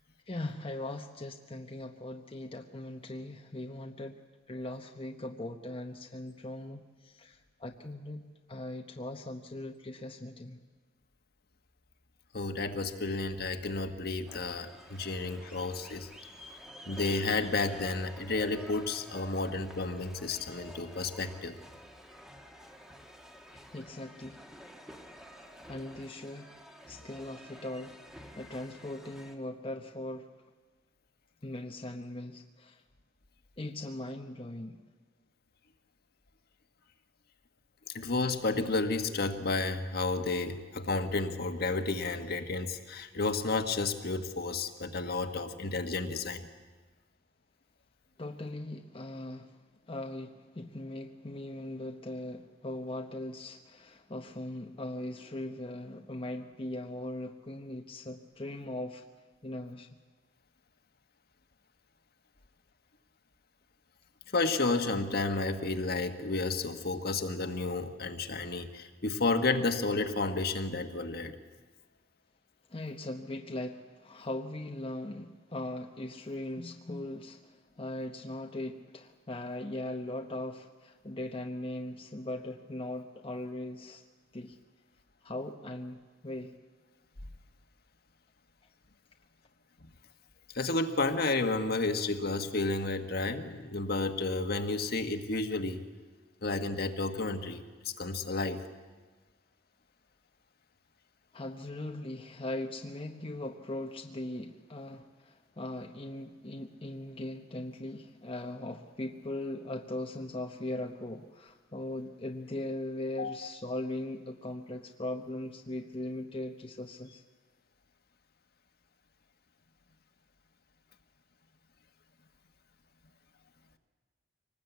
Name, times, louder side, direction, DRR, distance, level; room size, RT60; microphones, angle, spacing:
voice 1, 0.3-4.2 4.5-10.6 23.5-24.4 25.7-26.5 26.9-28.0 28.4-30.3 31.4-32.8 33.6-34.8 48.2-49.5 49.9-59.0 59.4-59.9 72.7-84.0 84.3-84.6 85.2-86.5 101.3-117.2, left 1 dB, 30° left, 3 dB, 1.0 m, -39 dB
voice 2, 12.3-16.1 16.8-21.6 37.9-46.5 64.3-71.4 90.5-95.8 96.4-98.6 113.2-113.4, left 3 dB, 55° left, 7 dB, 1.5 m, -31 dB
sound 1, 14.3-29.4, equal, 5° right, 1.6 m, -50 dB
24.5 x 19.5 x 8.3 m, 1.4 s
head